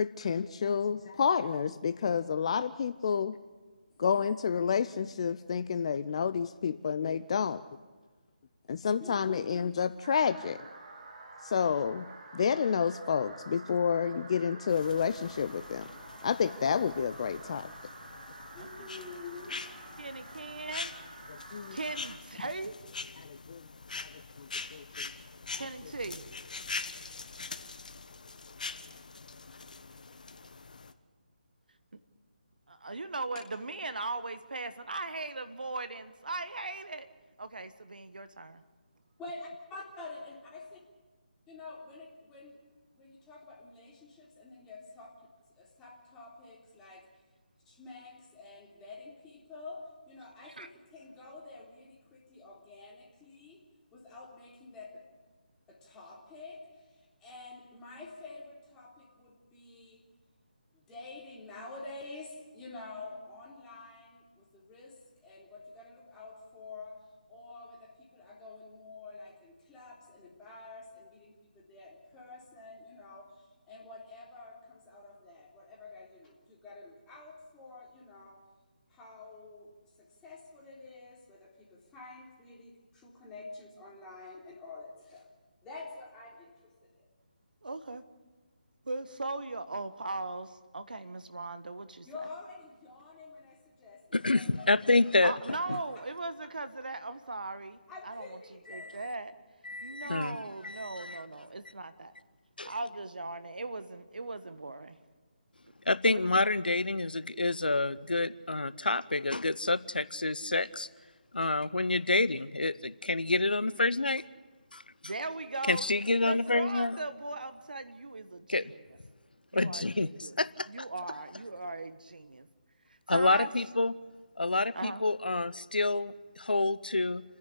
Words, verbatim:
potential partners, because a lot of people go into relationships thinking they know these people and they don't. And sometimes it ends up tragic. So vetting those folks before you get into a relationship with them, I think that would be a great topic. Can it can? Can it taste? Can it taste? Uh, you know what? The men always passing. I hate avoidance. I hate it. Okay, Sabine, your turn. Wait, I thought about it, and I think, you know, when it, when when you talk about relationships, and then you have sub subtopics like schmecks and vetting people, you know, I think it can go there really quickly, organically, without making that a, a topic. And my favorite topic would be dating nowadays, you know, online with the risk and what you gotta look out for, or whether people are going more like in clubs and in bars and meeting people there in person, you know, and whatever comes out of that, whatever you, you gotta look out for, you know, how successful it is, whether people find really true connections online and all that stuff. That's what I'm interested in. Okay. Well, so your oh pause. Okay, Miss Rhonda, what you say? You're already yawning when I suggested. I think that. Oh, no, it wasn't because of that. I'm sorry. I, I don't want you to take that. No, no, no, no. It's not that. I was just yarning. It wasn't. It wasn't boring. I think modern dating is a is a good uh, topic. A good subtext is sex uh, when you're dating. It, can he get it on the first night? There we go. Can she get it on the first night? Boy, I'm telling you, is a genius. A genius. You are. You are a genius. A lot of people. A lot of people uh, still hold to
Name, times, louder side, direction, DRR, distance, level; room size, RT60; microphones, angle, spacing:
voice 1, 0.0-3.4 4.0-7.6 8.7-10.7 11.4-12.1 12.3-15.9 16.2-17.7 21.3-21.8 23.2-23.7 23.9-24.1 24.4-25.1 25.5-25.6, left 6 dB, 40° left, 13 dB, 0.6 m, -30 dB
voice 2, 9.0-10.0 18.5-19.6 27.3-27.4 39.2-40.8 41.5-42.6 43.0-45.3 45.6-47.1 47.7-53.6 53.9-55.0 55.7-60.1 60.7-67.0 67.3-78.4 78.9-85.3 85.6-87.1 92.0-94.0 94.3-94.9 95.7-95.8 97.9-99.1 99.8-100.2, left 3 dB, 10° left, -3 dB, 3.4 m, -48 dB
sound 1, 10.0-22.2, right 3 dB, 45° right, 2.8 m, -49 dB
sound 2, 14.7-30.9, left 4 dB, 60° left, 1.2 m, -44 dB
voice 3, 18.6-18.9 20.0-20.9 21.7-22.8 25.5-26.2 32.8-37.0 37.4-38.5 50.6-50.7 87.6-88.0 88.8-92.3 95.2-98.4 98.7-99.3 99.8-102.1 102.6-105.0 115.0-115.9 116.2-118.8 119.5-120.4 120.7-122.5 122.9-123.5 124.7-125.0, right 2 dB, 70° right, 11 dB, 1.4 m, -38 dB
voice 4, 94.1-95.8 98.7-98.9 99.6-100.4 100.6-101.2 102.6-102.7 105.9-110.9 111.3-114.2 114.7-114.8 115.7-117.0 118.5-118.6 119.5-120.9 123.1-123.9 124.4-127.2, left 2 dB, 80° left, 16 dB, 0.7 m, -28 dB
29.0 x 10.5 x 9.8 m, 1.4 s
figure-of-eight pair, 150°, 5 cm